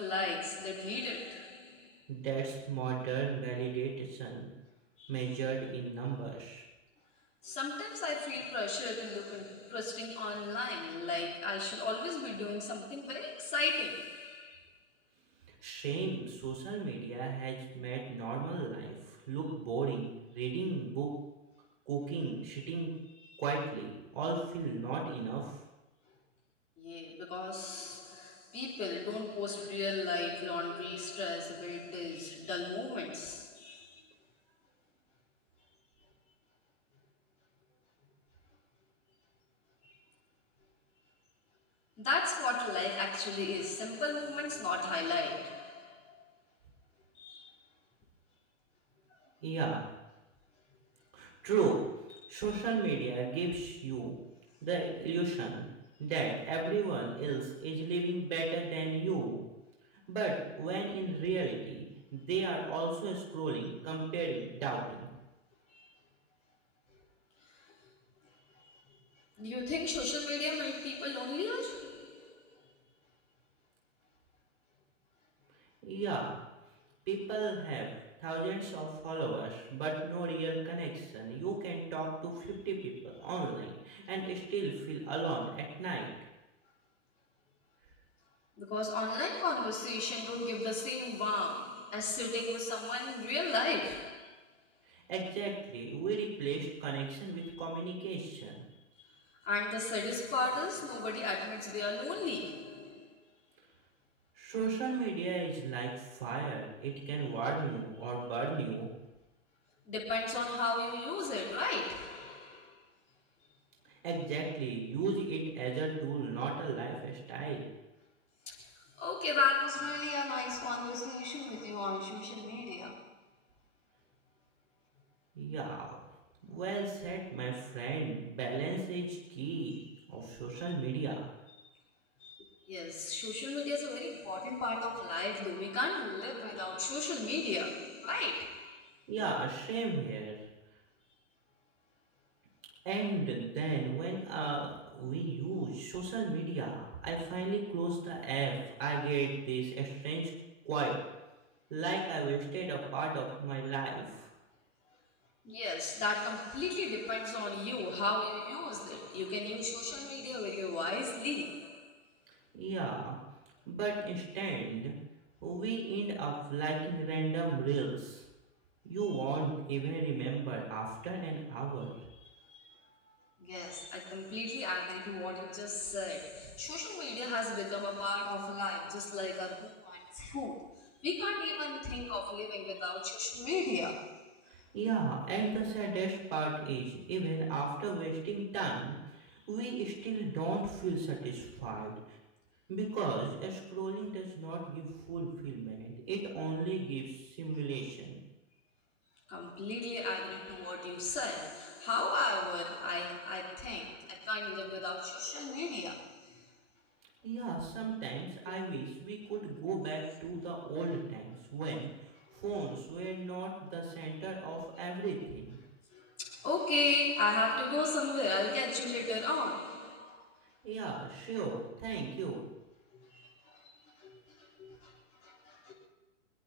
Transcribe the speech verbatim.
likes that lead it. That's modern validation measured in numbers. Sometimes I feel pressure to look interesting online, like I should always be doing something very exciting. Same, social media has made normal life look boring. Reading book, cooking, sitting quietly all feel not enough. Yeah, because people don't post real life laundry, stress, abilities, dull moments. That's what life actually is, simple moments, not highlight. Yeah, true. Social media gives you the illusion that everyone else is living better than you. But when in reality, they are also scrolling, comparing, doubting. Do you think social media made people lonelier? Yeah, people have thousands of followers but no real connection. You can talk to fifty people online and still feel alone at night. Because online conversation don't give the same warmth as sitting with someone in real life. Exactly, we replaced connection with communication. And the saddest part is nobody admits they are lonely. Social media is like fire, it can warm you or burn you. Depends on how you use it, right? Exactly, use it as a tool, not a lifestyle. Okay, that was really a nice conversation with you on social media. Yeah, well said, my friend. Balance is key of social media. Yes, social media is a very important part of life, though we can't live without social media, right? Yeah, same here. And then when uh, we use social media, I finally close the app. I get this strange quiet, like I wasted a part of my life. Yes, that completely depends on you, how you use it. You can use social media very wisely. Yeah, but instead, we end up liking random reels. You won't even remember after an hour. Yes, I completely agree to what you just said. Social media has become a part of life, just like our home and food. We can't even think of living without social media. Yeah, and the saddest part is, even after wasting time, we still don't feel satisfied because scrolling does not give fulfillment, it only gives simulation. Completely agree to what you said. However, I, I think I can't live without social media. Yeah, sometimes I wish we could go back to the old times when phones were not the center of everything. Okay, I have to go somewhere. I'll catch you later on. Yeah, sure, thank you.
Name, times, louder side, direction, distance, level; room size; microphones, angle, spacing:
voice 1, 0.0-2.1 5.0-5.1 7.4-14.6 23.2-23.4 26.8-34.0 39.8-40.0 42.0-46.2 47.1-47.5 52.2-52.4 65.7-65.9 67.4-67.9 68.6-69.0 69.4-72.4 88.6-94.4 97.4-97.7 99.4-103.2 106.9-107.2 109.9-112.8 118.5-123.1 130.6-130.7 132.2-138.9 155.4-161.9 169.0-169.2 172.1-173.0 173.4-184.4 199.3-206.4 208.5-208.8 209.2-209.3 212.3-212.4 214.2-214.3 215.9-220.3 222.9-223.6 224.0-225.0 225.2-225.7, left 3 dB, 20° left, 3.8 m, -36 dB
voice 2, 2.1-4.5 5.1-6.6 15.6-21.1 21.9-22.9 23.4-25.6 49.4-49.9 51.1-51.8 52.3-54.2 54.6-55.7 56.0-59.4 60.1-61.8 62.1-65.1 75.8-76.4 77.1-86.1 94.9-98.6 104.4-108.9 113.9-117.6 125.3-126.0 126.5-129.8 130.1-131.3 139.1-140.5 142.8-150.3 150.6-151.0 151.7-154.3 162.5-163.2 163.7-165.0 165.4-168.3 168.8-172.1 184.5-192.2 192.7-198.2 207.2-215.6 220.6-222.4, right 4 dB, 45° right, 5.2 m, -35 dB
22.5 x 22.0 x 2.9 m
figure-of-eight pair, 120°, 38 cm